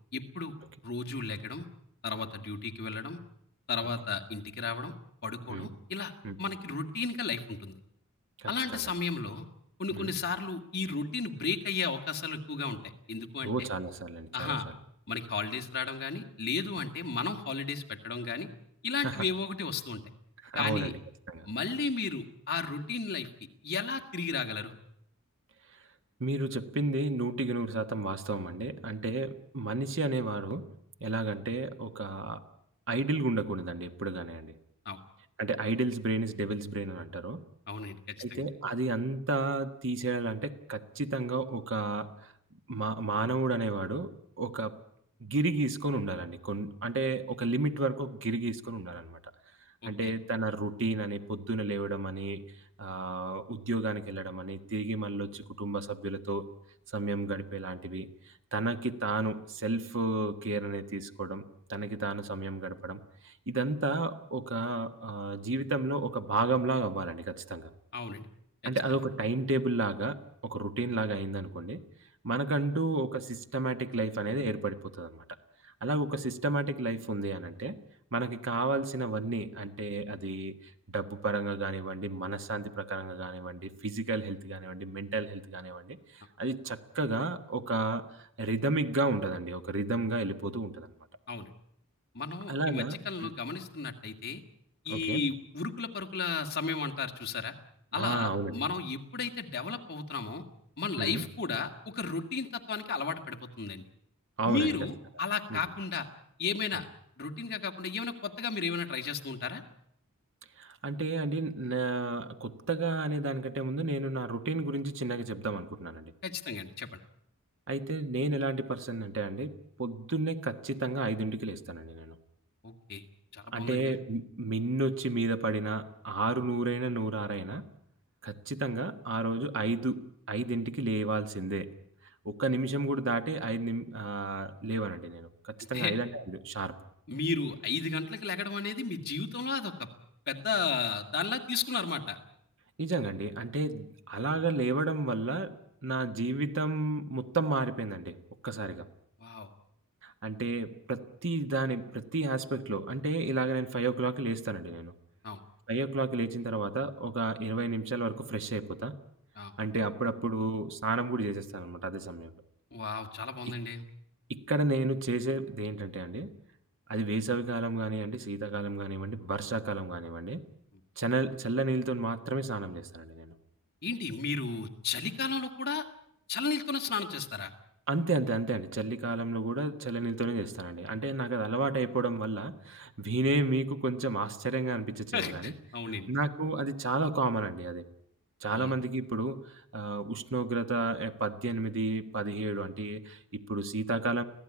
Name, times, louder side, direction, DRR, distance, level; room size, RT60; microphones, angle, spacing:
voice 1, 0.1-0.5 0.8-1.7 2.0-3.2 3.7-4.9 5.2-6.1 6.4-7.8 8.5-9.5 9.8-13.7 14.3-14.7 15.1-18.5 18.8-20.0 20.6-20.9 21.5-23.3 23.6-24.7 34.9-35.0 37.7-38.4 49.8-50.1 67.9-68.3 91.3-91.5 92.1-94.4 94.9-97.5 97.9-100.4 100.8-103.9 104.5-106.1 106.4-106.8 107.2-109.6 116.2-117.0 122.6-123.0 123.3-124.0 135.6-135.9 137.1-139.9 140.3-142.2 149.2-149.5 155.2-155.4 159.4-159.5 162.7-163.8 173.8-175.9 176.3-177.5 185.1-186.1 188.5-188.7, left 4 dB, 45° left, 4 dB, 2.1 m, -34 dB
voice 2, 8.4-8.9 9.9-10.2 13.4-14.6 19.0-19.2 20.4-20.9 21.3-21.5 26.2-30.7 31.0-32.4 32.9-34.5 35.4-37.4 38.2-42.1 42.7-44.8 45.2-49.2 49.9-52.4 52.8-56.5 56.9-58.1 58.5-67.7 68.6-71.8 72.2-75.2 75.8-77.8 78.1-80.6 80.9-90.9 92.5-93.3 94.9-95.2 97.9-98.5 101.0-101.2 104.4-104.8 105.5-105.6 110.6-116.1 117.7-122.2 123.5-127.7 128.2-131.7 132.2-136.7 142.8-148.9 150.0-154.9 155.7-159.0 159.6-162.3 164.3-166.3 166.9-170.4 171.0-173.3 177.9-185.5 185.9-187.9 188.4-194.2, right 2 dB, 60° right, 9 dB, 1.5 m, -32 dB
25.5 x 17.0 x 9.8 m, 0.71 s
head